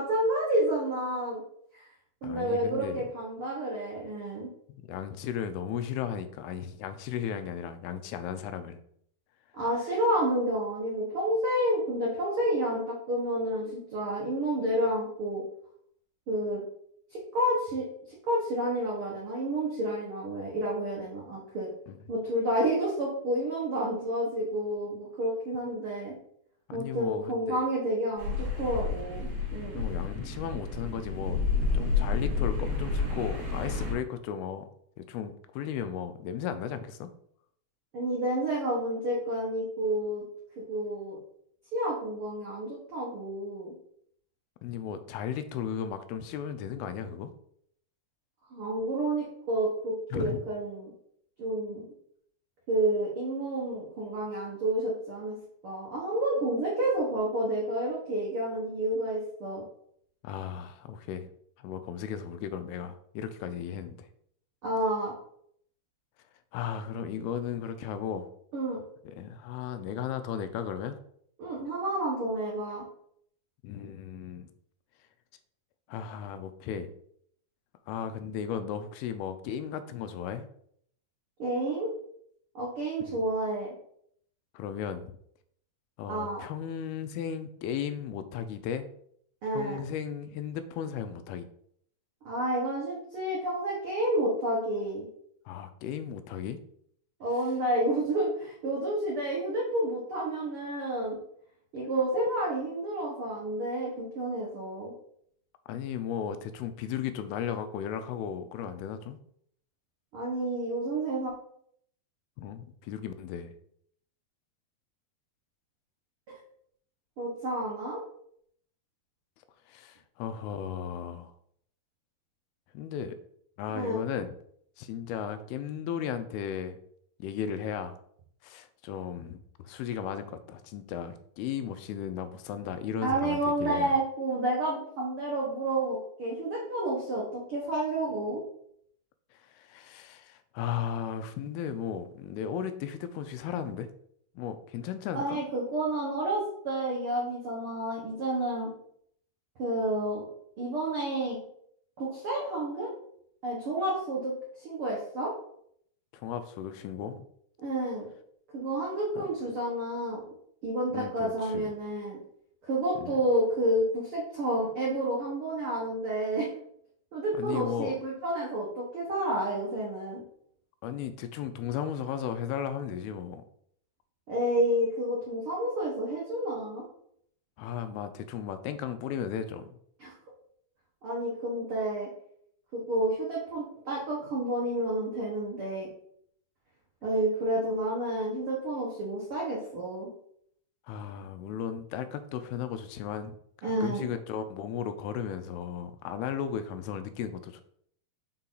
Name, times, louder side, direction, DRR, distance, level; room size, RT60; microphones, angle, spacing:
voice 1, 0.0-1.4 1.7-1.9 2.2-4.5 9.5-15.4 16.3-16.6 17.3-17.8 18.3-21.7 22.1-26.1 26.7-29.8 37.9-40.2 40.6-41.2 41.7-43.7 48.5-50.9 51.4-51.8 52.7-55.4 55.6-59.6 64.6-65.1 68.5-68.8 71.4-72.8 81.4-81.9 82.5-83.7 86.1-86.4 89.4-89.8 92.2-95.1 97.2-101.2 101.7-104.9 110.1-111.3 117.2-118.0 123.7-124.0 133.0-138.4 145.1-148.7 149.6-150.3 150.6-151.4 152.0-152.9 153.4-154.3 154.6-155.3 157.6-158.1 158.5-160.2 160.6-162.2 162.6-166.5 167.1-170.2 174.3-176.8 180.0-180.1 181.0-182.1 182.7-185.9 187.0-190.1 193.6-194.1, right 1 dB, 80° right, -4 dB, 1.2 m, -30 dB
voice 2, 2.2-3.0 4.7-8.8 21.9-22.0 26.7-27.6 29.8-31.4 31.7-34.7 35.0-37.1 44.6-47.3 50.1-50.4 60.2-61.3 61.6-64.1 66.5-68.3 69.0-71.0 73.6-74.5 75.9-76.9 77.9-80.5 83.1-83.2 84.5-85.1 86.0-88.9 89.5-91.5 95.5-96.6 105.7-109.2 112.4-113.5 119.7-121.3 122.7-123.2 123.6-124.3 124.8-126.8 127.2-128.0 128.4-133.9 139.4-143.9 144.4-145.4 156.1-157.3 159.2-159.3 160.9-161.7 163.0-163.1 167.4-168.0 170.8-173.4 177.6-179.7 190.9-193.4 193.6-197.6, left 8 dB, 85° left, 10 dB, 2.5 m, -35 dB
sound 1, 28.2-33.9, left 4 dB, 45° right, 1.9 m, -30 dB
5.9 x 4.3 x 3.9 m, 0.67 s
omnidirectional pair, 4.4 m